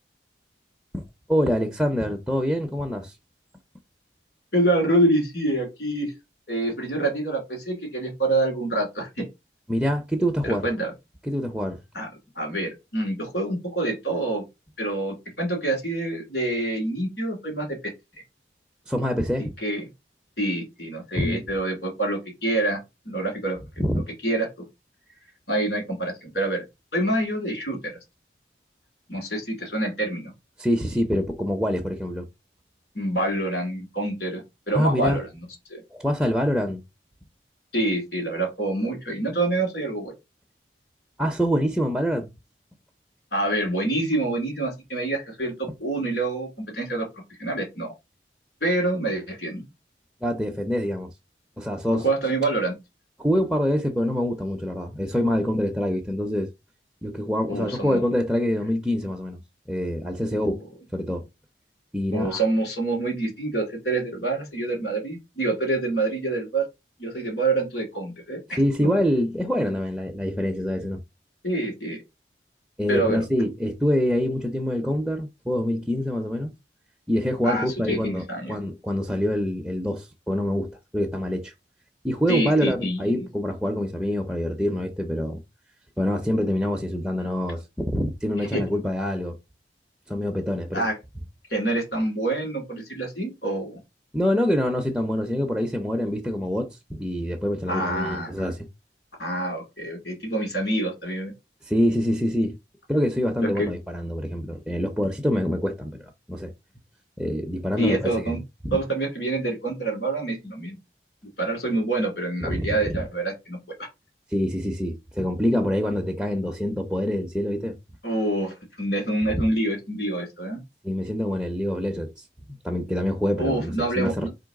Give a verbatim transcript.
Hola Alexander, ¿todo bien? ¿Cómo andas? ¿Qué tal, Rodri? Sí, aquí eh, prendí un ratito la P C que quería jugar algún rato. Mirá, ¿qué te gusta Pero jugar? cuenta, ¿Qué te gusta jugar? a, a ver, mm, yo juego un poco de todo, pero te cuento que así de, de inicio soy más de P C. ¿Sos más de P C? Así que sí, sí, no sé, esto de poder jugar lo que quieras, lo gráfico, lo que, lo que quieras, tú, no hay, no hay comparación. Pero a ver, soy más yo de shooters. No sé si te suena el término. Sí, sí, sí, pero po- como cuáles, por ejemplo. Valorant, Counter, pero Ah, más mirá, Valorant, no sé. ¿jugás al Valorant? Sí, sí, la verdad juego mucho y no todo negro soy algo bueno. Ah, ¿sos buenísimo en Valorant? A ver, buenísimo, buenísimo, así que me digas que soy el top uno y luego competencia de los profesionales, no. Pero me defiendo. Ah, te defendés, digamos. O sea, sos... ¿Juegas también Valorant? Jugué un par de veces, pero no me gusta mucho, la verdad. Eh, soy más del Counter-Strike, ¿viste? Entonces, los que jugamos... O sea, Uh, yo juego el somos, Counter-Strike de dos mil quince más o menos. Eh, al C S G O, uh, sobre todo. Y uh, nada, somos, somos muy distintos. Tú eres del Barça, yo del Madrid. Digo, tú eres del Madrid, yo del Barça. Yo soy de Valorant, tú de Counter, ¿eh? sí, sí, igual es bueno también la, la diferencia, ¿sabes? ¿No? Sí, sí. Eh, Pero a Pero ver, sí, estuve ahí mucho tiempo en el Counter, fue dos mil quince más o menos, y dejé de jugar ah, justo su ahí tienes cuando, años. cuando, cuando salió el, el dos porque no me gusta, creo que está mal hecho. Y jugué un Sí, sí, Valorant ahí sí. como para jugar con mis amigos, para divertirnos, ¿viste? Pero bueno, siempre terminamos insultándonos, siempre me echan la culpa de algo, son medio petones, pero... Ah, que no eres tan bueno, por decirlo así, o... No, no que no, no soy tan bueno, sino que por ahí se mueren, ¿viste? Como bots, y después me echan la culpa a mí, Ah, cosas así. ah, ok, ok. Tipo mis amigos también. Sí, sí, sí, sí, sí. Creo que soy bastante Lo bueno que, disparando, por ejemplo. Eh, los podercitos me, me cuestan, pero no sé. Eh, disparando Sí, me parece eso, que. son, todos los cambios que vienen del contra al Valorant es lo mismo. Disparar soy muy bueno, pero en habilidades la verdad es que no puedo. Sí, sí, sí, sí. Se complica por ahí cuando te caen doscientos poderes del cielo, ¿viste? Uf, es un, es un, es un lío, es un lío esto, ¿eh? Y me siento como en el League of Legends. También, que también jugué, pero Uf, no no sé, se me hace, hablemos,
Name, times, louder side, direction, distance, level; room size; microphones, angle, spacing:
voice 1, 0.9-3.1 9.7-10.6 11.2-11.8 18.9-19.5 21.2-21.4 23.8-24.0 30.6-32.3 34.7-35.2 35.9-36.8 41.2-42.3 50.2-51.1 51.6-52.1 53.2-56.5 57.0-59.4 59.7-60.5 60.9-61.2 61.9-62.4 68.6-71.0 72.8-76.5 77.1-81.5 82.0-85.4 86.0-89.4 90.1-90.8 94.1-98.6 101.7-102.6 102.9-106.5 107.2-108.4 108.6-108.8 112.4-113.0 114.3-117.8 119.3-119.4 120.8-122.2 122.6-124.3, equal, 5° right, 0.5 m, -25 dB
voice 2, 4.5-6.1 6.5-9.3 10.4-10.9 11.9-12.1 12.3-14.4 14.8-17.8 19.6-19.9 20.4-22.8 23.1-23.6 24.2-24.5 25.5-26.6 26.9-28.0 29.1-30.3 32.9-35.3 35.7-35.8 37.7-40.1 43.3-47.1 47.4-47.9 48.6-49.7 51.9-52.7 57.5-58.0 60.3-60.6 62.1-66.7 67.0-68.6 71.4-72.0 72.9-73.2 77.4-78.6 82.3-83.3 88.4-88.6 90.7-91.0 91.5-93.8 97.7-98.5 99.2-101.3 103.4-103.7 107.8-108.4 108.7-110.8 111.4-113.9 118.0-120.6 123.4-124.3, right 2 dB, 70° left, 2.5 m, -26 dB
3.9 x 2.9 x 4.7 m
head